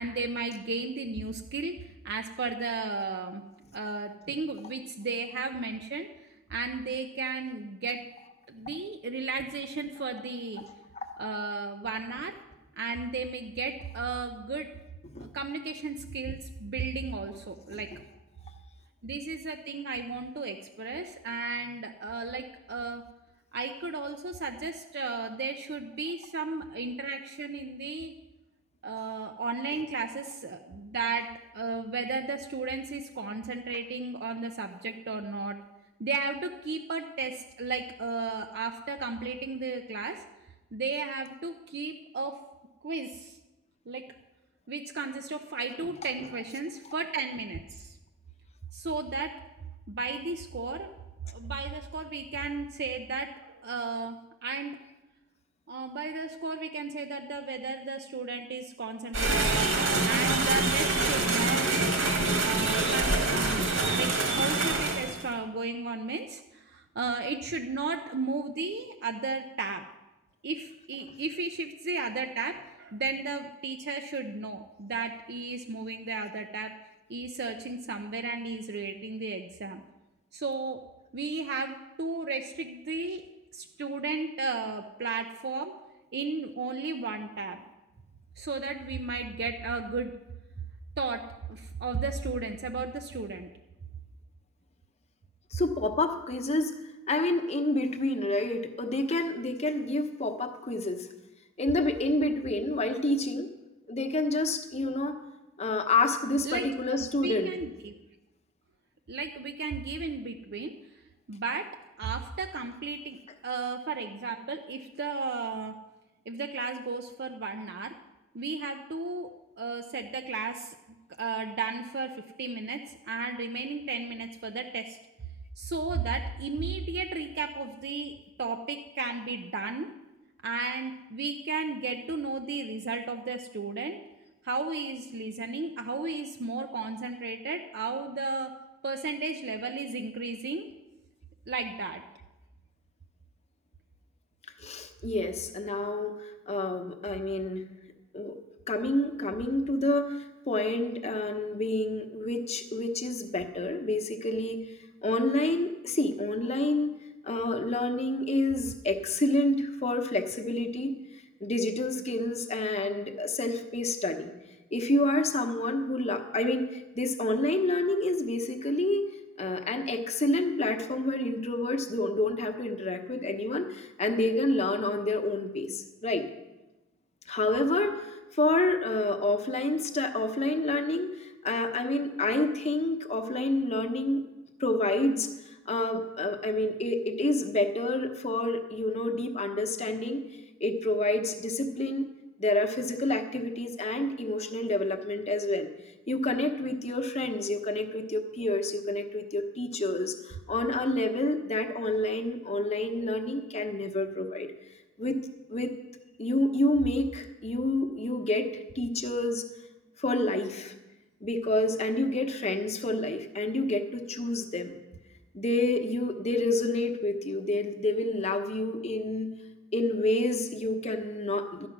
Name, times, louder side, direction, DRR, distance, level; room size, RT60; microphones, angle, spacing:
voice 1, 0.0-1.7 2.0-3.4 3.7-6.1 6.5-8.0 8.5-10.6 11.2-12.3 12.8-14.7 15.2-17.9 19.0-23.0 23.5-28.1 28.8-31.3 31.5-35.6 36.0-40.2 40.7-42.4 42.8-43.4 43.9-44.0 44.7-48.0 48.7-49.3 49.9-50.9 51.3-54.2 54.4-54.8 55.7-61.9 62.4-69.9 70.4-76.7 77.1-79.8 80.3-80.8 81.1-83.3 83.5-85.7 86.1-87.6 88.4-90.1 91.0-91.2 91.5-93.5 106.4-107.9 109.1-110.7 111.3-111.7 112.0-113.2 113.4-115.8 116.3-117.9 118.3-119.3 119.6-120.8 121.2-125.0 125.6-128.1 128.4-129.9 130.4-134.0 134.4-138.5 138.8-140.7 141.5-142.0, right 4 dB, 50° right, 5 dB, 0.6 m, -34 dB
voice 2, 10.5-11.4 15.1-15.3 17.7-18.0 45.8-46.4 95.5-96.7 97.1-101.1 101.6-103.5 103.9-105.1 105.6-107.6 144.6-147.6 148.1-148.4 148.7-154.6 155.0-156.9 157.2-160.9 161.4-164.3 164.7-169.0 169.4-176.2 177.3-184.2 184.6-185.3 185.7-190.2 190.6-192.1 192.4-195.7 196.1-204.5 205.0-205.2 205.5-205.7 206.2-208.5 208.7-209.4 210.0-210.7 211.2-214.8 215.3-219.3 219.7-221.7, left 2 dB, 30° left, 5 dB, 1.0 m, -29 dB
sound 1, 59.1-65.2, right 2 dB, 70° right, 2.3 m, -26 dB
12.5 x 9.5 x 6.0 m, 1.0 s
head